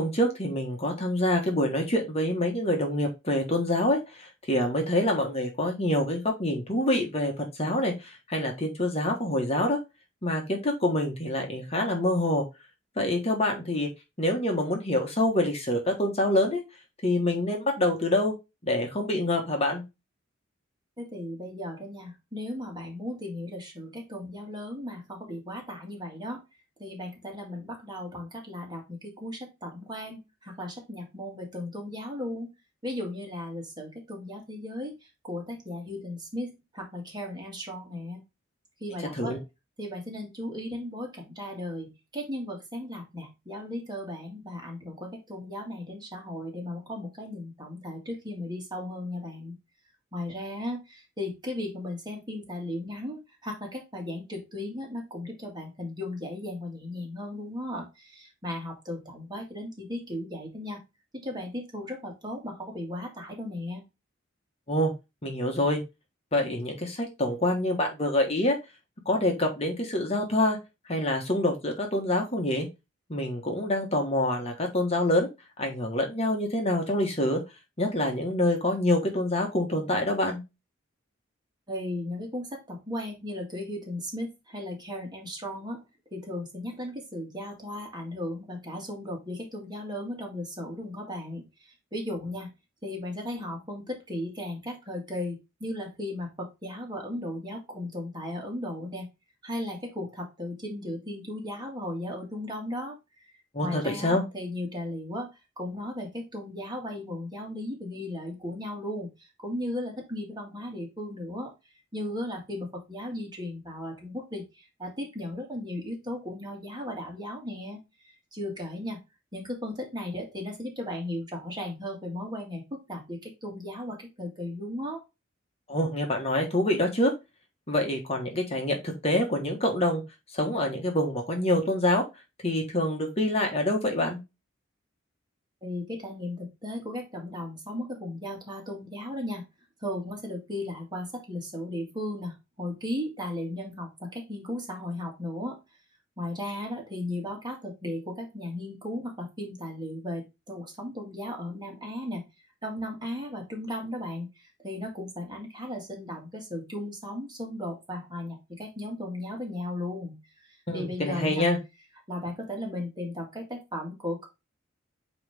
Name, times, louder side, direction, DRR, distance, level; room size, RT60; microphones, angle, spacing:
voice 1, 0.0-9.8 10.2-12.4 13.0-13.9 14.2-16.6 17.0-18.3 18.6-19.8 39.1-39.4 64.7-64.9 65.2-65.8 66.3-68.6 69.0-70.6 70.9-72.7 73.1-75.3 75.6-77.4 77.8-80.4 103.5-104.2 125.7-127.1 127.7-130.0 130.3-132.0 132.4-134.2 160.7-161.6, left 1 dB, 30° left, 2 dB, 1.3 m, -26 dB
voice 2, 21.0-26.4 26.8-32.5 32.8-34.9 35.2-38.2 38.8-39.4 39.8-49.5 50.1-60.8 61.2-63.8 81.7-85.8 86.1-91.4 91.9-92.5 92.8-99.1 99.4-103.0 103.6-105.3 105.6-109.1 109.4-111.5 111.9-117.8 118.3-119.0 119.3-125.0 135.6-139.5 139.8-145.6 146.2-152.2 152.6-161.5 162.1-164.2, left 1 dB, 20° right, 1 dB, 2.0 m, -36 dB
8.7 x 3.2 x 3.5 m, 0.24 s
head